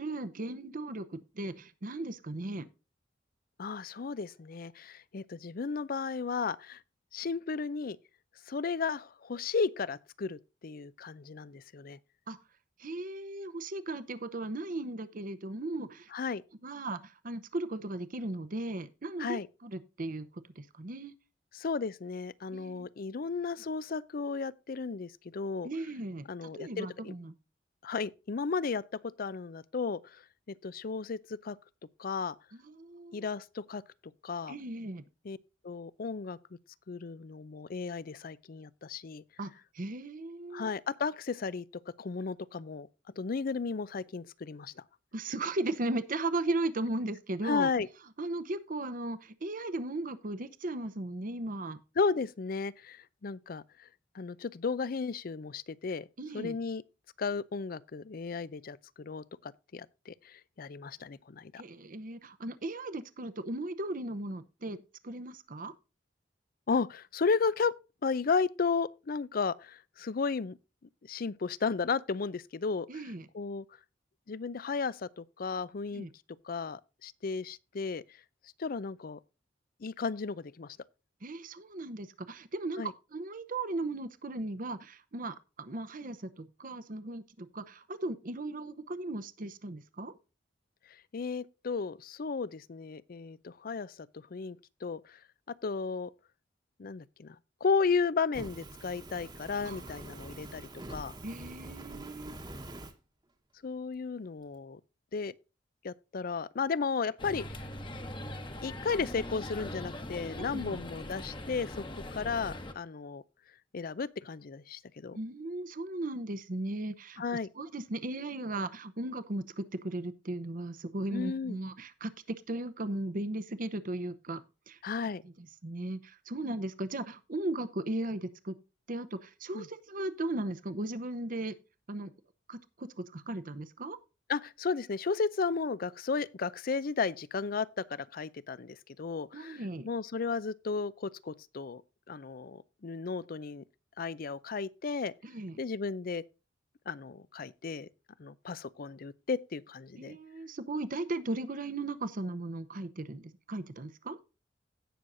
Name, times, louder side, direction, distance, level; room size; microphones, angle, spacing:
voice 1, 0.0-2.7 12.3-12.4 12.8-16.1 16.6-21.1 22.5-22.9 25.6-27.3 32.5-33.2 34.5-35.0 39.4-40.7 45.1-47.7 48.2-51.8 56.2-56.6 61.6-64.8 65.0-65.7 72.9-73.3 75.9-76.1 81.2-90.1 99.6-100.0 101.2-102.3 110.4-110.8 115.1-117.2 117.6-124.4 124.7-124.8 125.2-128.5 128.9-131.5 131.9-132.1 132.5-134.0 139.3-139.9 145.2-145.6 150.0-154.2, right 2 dB, 50° right, 0.8 m, -37 dB
voice 2, 3.6-6.8 7.1-8.0 8.5-12.0 16.1-16.4 19.2-19.5 21.5-25.7 26.3-27.1 27.8-28.8 29.2-30.2 30.6-31.6 32.0-32.3 33.1-33.8 34.2-34.6 35.2-35.4 35.6-36.4 36.9-39.2 40.5-41.6 42.0-42.9 43.2-44.7 47.4-47.9 52.0-53.6 54.1-56.1 56.3-56.8 57.2-61.6 66.7-67.7 68.0-70.6 71.0-72.9 73.3-73.6 74.3-76.1 76.4-78.0 78.6-79.2 79.8-80.8 82.8-82.9 91.1-95.2 95.6-96.1 96.8-97.4 97.6-100.6 100.9-101.1 103.6-104.8 105.1-105.3 105.8-107.4 108.6-111.8 112.1-113.2 113.7-115.2 117.2-117.5 121.1-121.6 124.8-125.2 129.5-129.7 134.3-141.8 142.1-143.6 144.0-145.1 145.6-146.2 146.9-147.9 148.2-150.2, left 5 dB, 55° left, 0.5 m, -34 dB
Fire, 98.3-102.9, right 1 dB, 25° right, 1.2 m, -45 dB
sound 1, 107.2-112.7, left 1 dB, 25° left, 1.2 m, -41 dB
17.0 x 6.4 x 2.6 m
head